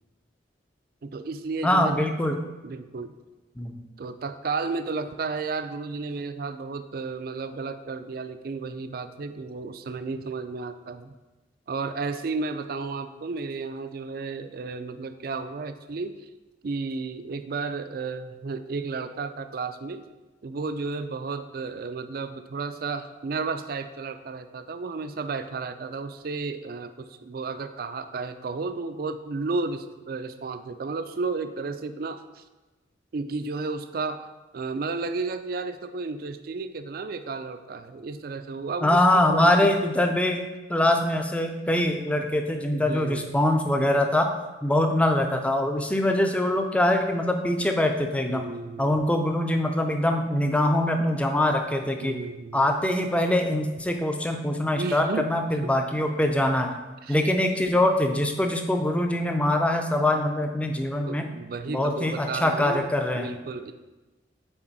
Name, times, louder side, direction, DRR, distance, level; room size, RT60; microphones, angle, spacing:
voice 1, 1.0-2.0 2.6-3.1 4.0-11.1 11.7-16.3 16.6-20.0 20.4-32.4 33.1-39.7 42.7-43.3 48.3-49.0 52.0-52.6 54.8-55.3 55.6-55.7 57.0-57.3 61.1-63.7, right 4 dB, 55° right, 10 dB, 0.4 m, -33 dB
voice 2, 1.6-2.4 3.6-3.7 38.8-44.3 44.6-48.4 48.8-52.2 52.5-56.8 57.1-61.3 61.7-63.3, left 1 dB, 5° left, 4 dB, 0.4 m, -23 dB
5.7 x 4.4 x 4.0 m, 1.2 s
head